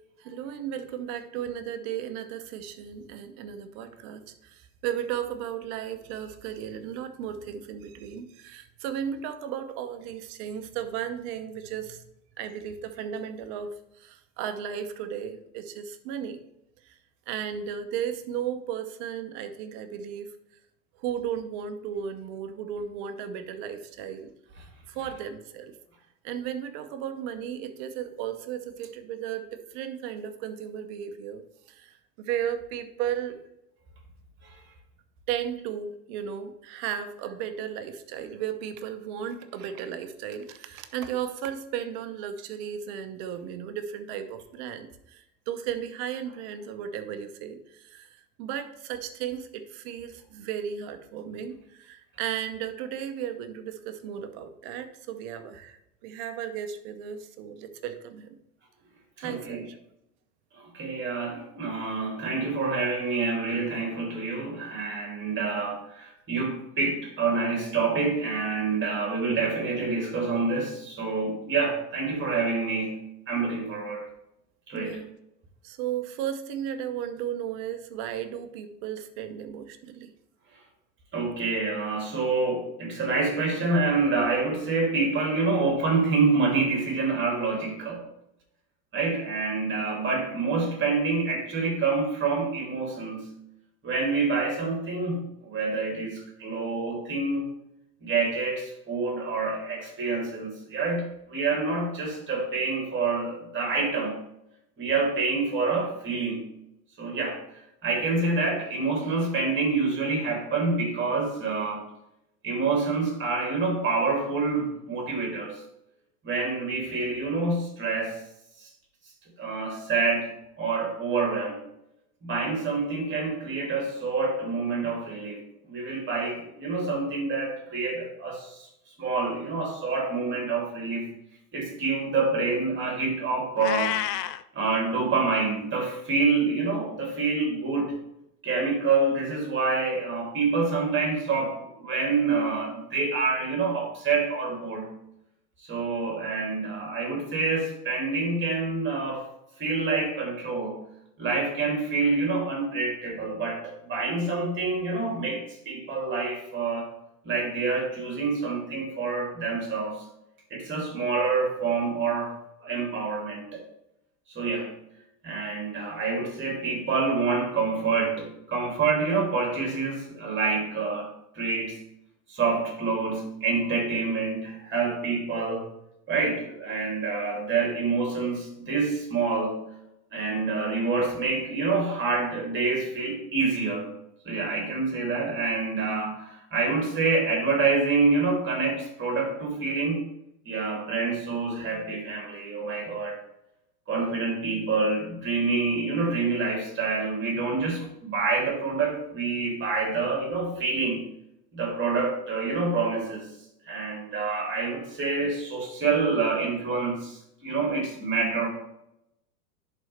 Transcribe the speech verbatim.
Hello and welcome back to another day, another session, and another podcast where we talk about life, love, career, and a lot more things in between. So, when we talk about all these things, the one thing which is, I believe, the fundamental of our life today is just money. And uh, there is no person, I think, I believe, who don't want to earn more, who don't want a better lifestyle for themselves. And when we talk about money, it is also associated with a different kind of consumer behavior where people tend to, you know, have a better lifestyle, where people want a better lifestyle, and they often spend on luxuries and, um, you know, different type of brands. Those can be high-end brands or whatever you say, but such things, it feels very heartwarming. And uh, today we are going to discuss more about that. So we have a, we have our guest with us, so let's welcome him. Hi sir. Okay. Okay. Uh, uh, thank you for having me. I'm really thankful to you. And uh, you picked a nice topic, and uh, we will definitely discuss on this. So, yeah, thank you for having me. I'm looking forward to it. Yeah, so first thing that I want to know is, why do people spend emotionally? Okay, uh, so it's a nice question, and I would say people, you know, often think money decisions are logical, right? And uh, but most spending actually come from emotions. When we buy something, whether it is clothing, gadgets, food, or experiences, right, we are not just uh, paying for the item, we are paying for a feeling. So yeah, I can say that emotional spending usually happen because uh, emotions are, you know, powerful motivators. When we feel, you know, stressed, uh, sad, or overwhelmed, buying something can create a short moment of relief. We will buy, you know, something that create a s- small, you know, a short moment of relief. It's give the brain a hit of uh, uh, dopamine, the feel, you know, the feel good chemical. This is why uh, people sometimes stop when uh, they are, you know, upset or bored. So, and uh, I would say spending can uh, feel like control. Life can feel, you know, unpredictable, but buying something, you know, makes people life uh, like they are choosing something for themselves. It's a smaller form or empowerment. So yeah, and uh, I would say people want comfort. Comfort, you know, purchases like uh, treats, soft clothes, entertainment, help people, right? And uh, their emotions this small, and uh, rewards make, you know, hard days feel easier. So yeah, I can say that. And uh, I would say advertising, you know, connects product to feeling. Yeah, brand shows happy family, oh my god, confident people, dreamy, you know, dreamy lifestyle. We don't just buy the product, we buy the, you know, feeling the product, uh, you know, promises. And uh, I would say social uh, influence, you know, it's matter.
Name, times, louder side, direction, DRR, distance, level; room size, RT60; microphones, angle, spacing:
voice 1, 0.2-12.0 12.4-16.4 16.9-17.0 17.3-20.3 21.0-24.3 24.6-25.7 26.2-31.4 31.7-33.4 35.3-58.4 59.2-59.8 74.7-75.1 75.6-80.1, right 9 dB, 40° right, 9 dB, 0.8 m, -35 dB
voice 2, 59.2-59.7 60.5-74.0 74.7-75.0 81.1-88.0 88.9-93.4 93.8-97.5 98.0-104.2 104.8-106.5 107.0-107.4 107.8-111.8 112.4-115.6 116.2-118.2 118.6-118.7 119.4-121.6 122.2-128.7 129.0-131.1 131.5-134.0 134.5-138.0 138.4-144.9 145.7-149.2 149.6-150.8 151.2-156.9 157.2-160.0 160.5-162.3 162.6-163.7 164.3-164.7 165.2-171.1 171.3-171.8 172.3-175.7 176.1-179.7 180.1-183.9 184.2-190.0 190.5-193.2 193.9-201.1 201.5-203.3 203.7-208.5, right 4 dB, 25° right, 0 dB, 2.6 m, -27 dB
Meow, 133.6-134.4, left 12 dB, 85° left, 0.5 m, -29 dB
10.5 x 4.2 x 3.3 m, 0.81 s
hypercardioid pair, 95°, 48 cm